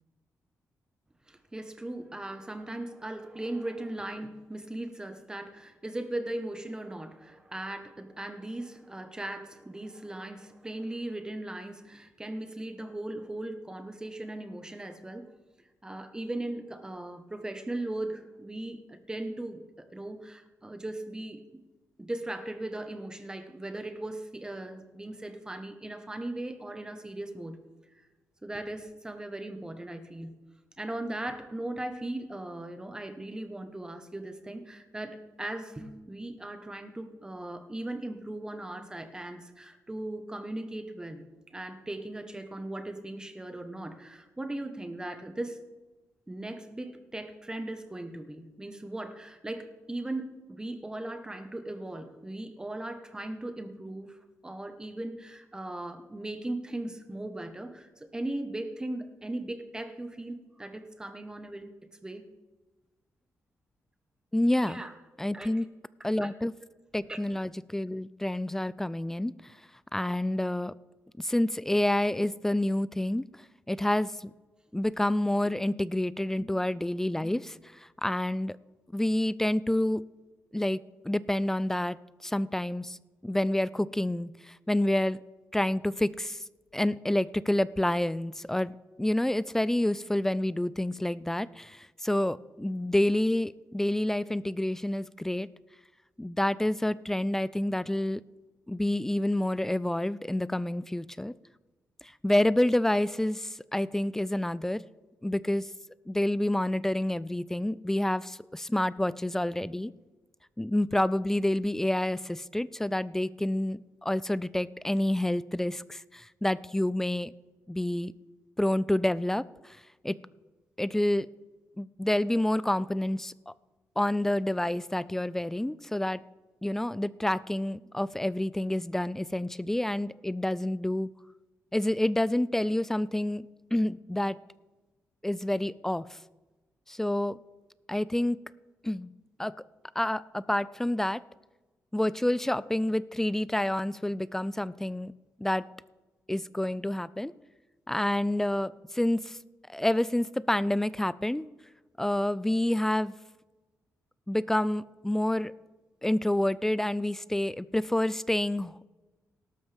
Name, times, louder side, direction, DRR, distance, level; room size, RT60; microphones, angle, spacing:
voice 1, 1.3-15.3 15.8-21.4 22.0-27.6 28.4-30.3 30.8-45.6 46.3-61.7 62.0-62.2 64.7-64.9 65.3-65.5 66.2-66.3 67.1-67.2 76.4-76.5, right 1 dB, 15° right, 7 dB, 1.2 m, -38 dB
voice 2, 64.3-64.8 65.2-65.7 66.0-66.5 66.9-69.6 69.9-70.7 71.2-73.2 73.7-74.3 74.7-78.6 78.9-80.0 80.5-80.8 81.0-82.0 82.2-83.0 83.2-85.2 85.5-86.4 86.7-88.7 89.0-95.5 96.2-98.2 98.7-101.3 102.0-104.8 105.2-105.7 106.1-109.9 110.6-117.3 117.7-118.1 118.6-119.8 120.0-120.2 120.8-121.3 121.8-123.5 124.0-126.2 126.6-131.1 131.7-134.4 135.2-136.1 136.9-137.4 137.9-138.4 138.8-139.1 139.4-139.5 140.0-141.2 141.9-145.1 145.4-145.7 146.3-147.3 147.9-149.4 149.7-151.5 152.0-153.1 154.3-155.5 156.0-158.9, left 1 dB, 5° left, 18 dB, 0.3 m, -28 dB
18.0 x 12.5 x 3.5 m, 1.2 s
wide cardioid pair, 125°, 6 cm